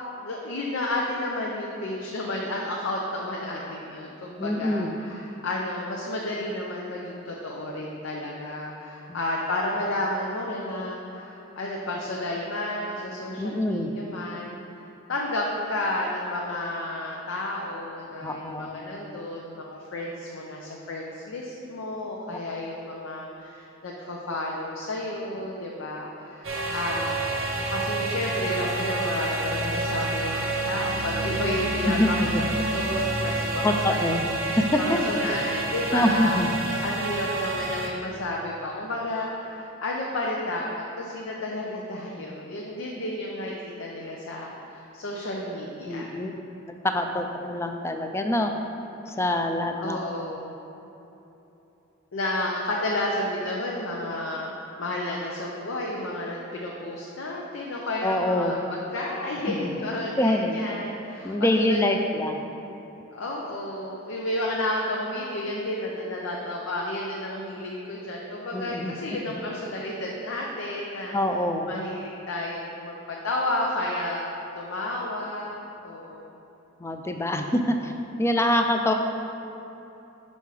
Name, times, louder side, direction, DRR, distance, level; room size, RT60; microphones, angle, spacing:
voice 1, 0.0-14.6 15.1-27.2 27.7-34.1 34.9-36.4 36.8-46.2 49.8-50.5 52.1-62.0 63.1-71.1 71.7-74.3 74.5-76.3, left 1 dB, 85° left, -2 dB, 0.6 m, -31 dB
voice 2, 4.4-5.0 13.4-13.9 18.2-18.8 22.3-22.4 31.9-32.4 33.6-34.2 34.5-35.0 35.9-36.5 45.9-46.3 46.7-48.5 49.1-50.2 58.0-58.6 59.5-59.7 60.2-60.6 61.2-62.5 68.5-68.9 71.1-71.7 76.8-77.9 78.2-78.9, left 1 dB, 15° left, 4 dB, 0.3 m, -25 dB
sound 1, 26.4-37.9, right 2 dB, 75° right, 0.9 m, -29 dB
5.6 x 5.3 x 4.7 m, 3.0 s
head